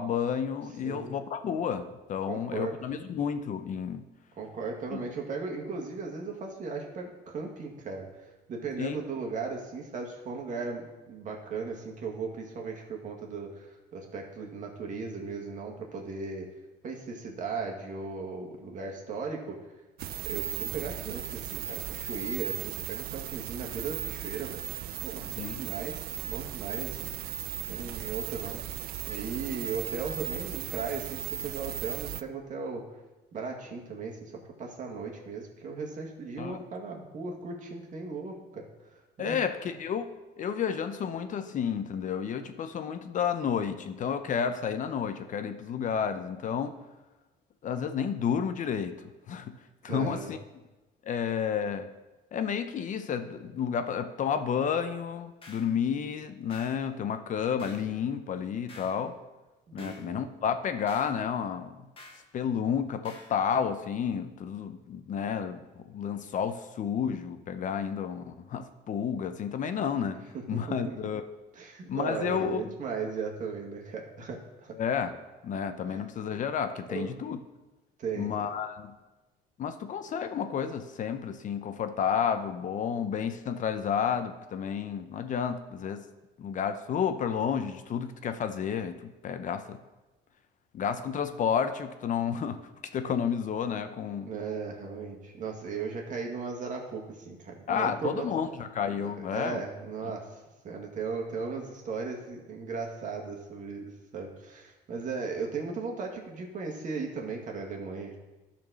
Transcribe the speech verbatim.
banho e eu vou Sim, pra rua. Então eu concordo. economizo muito em, Concordo totalmente. em- Eu pego, inclusive, às vezes eu faço viagem, eu pego camping, cara. Dependendo do em- lugar, assim, sabe? Se for um lugar bacana, assim, que eu vou, principalmente por conta do, do aspecto de natureza mesmo, e não para poder conhecer cidade ou lugar histórico, eu costumo pegar camping, assim, cara. Cachoeira, assim, você pega um campingzinho na beira da cachoeira, velho. Pô, bom em- demais, bom demais, assim. Tem outra não. E aí, hotel também, em praia, assim, você pegar hotel, mas pega um hotel baratinho também, assim, só pra passar a noite mesmo, porque o restante do dia eu vou ah, estar na rua curtindo que nem louco, cara. É, porque eu, eu viajando sou muito assim, entendeu? E eu, tipo, eu sou muito da noite, então eu quero sair na noite, eu quero ir pros lugares, então, às vezes nem durmo direito. Então, assim, Aham. é, é meio que isso, é lugar para tomar banho, dormir, né? Ter uma cama limpa ali e tal, né? Também não Uhum. vá pegar, né? Uma espelunca total, assim, tudo, né? Lençol sujo, pegar ainda umas pulgas, assim, também não, né? Mas, ah, mas Não, aí é eu, demais já também, né, cara? é, né? Também não precisa exagerar, porque tem de Pô, tudo. tem, tem. Mas tu consegue uma coisa sempre assim, confortável, bom, bem centralizado, porque também não adianta, às vezes lugar super longe de tudo que tu quer fazer, aí tu pega, gasta, gasta com transporte, o que tu não, o que tu economizou, né, com... É, realmente. Nossa, eu já caí numa Zarapuca, assim, cara. Não Ah, por todo conta. mundo já caiu, é. É, nossa senhora, tem, tem algumas histórias engraçadas sobre isso, sabe? Mas é, eu tenho muita vontade de, de conhecer aí também, cara, a Alemanha.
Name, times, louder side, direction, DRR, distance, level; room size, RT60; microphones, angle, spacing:
voice 1, 0.0-4.0 4.9-5.0 8.8-9.0 25.4-25.6 36.4-36.6 39.2-40.1 40.4-46.8 47.6-49.5 49.8-50.4 51.0-51.9 52.3-59.1 59.7-61.7 62.3-70.2 70.5-71.2 71.9-72.7 74.7-75.2 75.4-77.4 78.2-78.9 79.6-86.0 86.4-89.8 90.7-92.6 92.9-94.3 97.7-99.6 100.0-100.1, left 7 dB, 50° left, 9 dB, 0.7 m, -31 dB
voice 2, 0.8-1.2 2.3-2.7 4.4-16.5 16.8-19.6 20.2-27.1 27.7-28.8 29.1-32.8 33.3-39.4 49.9-50.3 59.7-60.3 70.3-71.0 71.5-74.8 75.8-76.0 76.9-77.1 78.0-78.3 94.2-98.3 99.0-108.2, right 4 dB, 50° right, 1 dB, 1.9 m, -37 dB
sound 1, 20.0-32.2, right 14 dB, 65° right, 0.4 m, -37 dB
sound 2, 55.4-55.7 56.5-56.8 57.6-57.9 58.7-59.0 59.8-60.1 60.9-61.2 62.0-62.3 63.0-63.4, left 2 dB, 35° left, 1.5 m, -50 dB
12.5 x 4.3 x 6.3 m, 1.1 s
cardioid pair, 110°, 17 cm